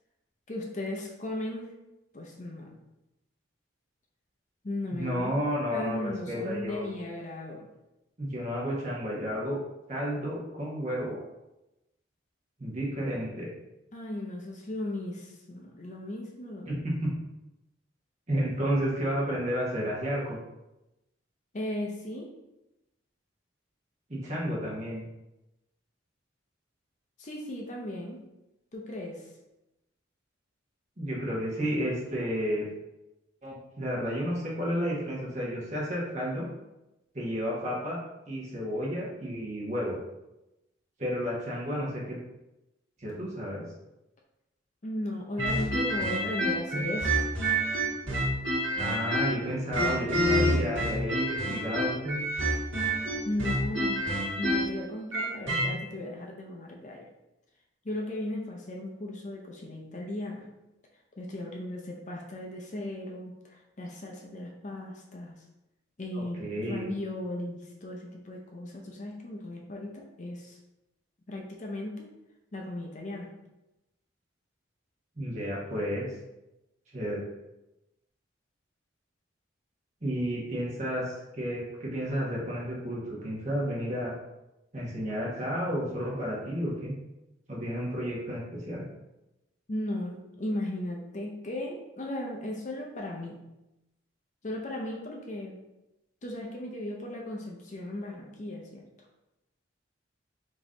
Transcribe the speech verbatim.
que ustedes comen, pues no, no me No, no, no gustan, no respeta. son de Yo, mi agrado. yo no hago changua, yo hago caldo con huevo. Diferente. Ay, no, eso es lo mismo, lo mismo, lo mismo. Entonces, ¿qué vas a aprender a hacer? Ajiaco Eh, sí, y changua también. sí, sí, también. ¿Tú crees? Yo creo que sí. Este, la verdad, yo no sé cuál es la diferencia. O sea, yo sé hacer caldo que lleva papa y cebolla y huevo, pero la changua no sé qué, si tú sabes. No, obviamente no voy a aprender a hacer eso. Ah, yo pensaba, yo pensaba que ya, ya había investigado. No, no te voy a contar la verdad y te voy a dejar de mamar gallo. Yo lo que vine fue a hacer un curso de cocina italiana. Entonces estoy aprendiendo a hacer pasta desde cero, las salsas de las pastas, Ok, eh, raviolis, todo ese tipo de cosas. Tú sabes que mi comida favorita es prácticamente la comida italiana. vea pues, chévere. ¿Y piensas, qué, qué piensas hacer con ese curso? ¿Piensas venir a, a enseñar acá o solo para ti o qué? ¿O tienes un proyecto en especial? No, imagínate que, o sea, es solo para mí. Solo para mí porque tú sabes que mi tío vive por la Concepción en Barranquilla, ¿cierto?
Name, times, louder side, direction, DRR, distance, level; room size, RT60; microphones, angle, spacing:
voice 1, 0.5-1.7 2.1-2.7 4.6-5.3 5.7-7.7 13.9-16.7 21.5-22.3 27.2-28.2 28.7-29.3 44.8-47.2 53.2-54.1 54.4-57.1 57.8-60.5 61.2-65.4 66.0-70.6 71.3-72.1 72.5-73.3 89.7-93.4 94.4-95.6 96.2-98.8, left 1 dB, 40° left, 0 dB, 0.5 m, -36 dB
voice 2, 4.9-6.8 8.2-9.6 9.9-11.2 12.6-13.5 16.6-16.7 17.0-17.1 18.3-20.4 24.1-25.0 31.0-32.6 33.4-36.5 37.1-38.0 38.3-40.0 41.0-42.2 43.0-43.6 48.7-52.0 66.1-66.9 75.2-76.0 76.9-77.2 80.0-84.1 84.7-86.9 87.5-88.8, equal, 35° right, -4 dB, 1.2 m, -31 dB
sound 1, 45.4-49.4 49.7-55.7, right 1 dB, 70° right, 1.3 m, -28 dB
3.8 x 3.0 x 3.7 m, 0.95 s
head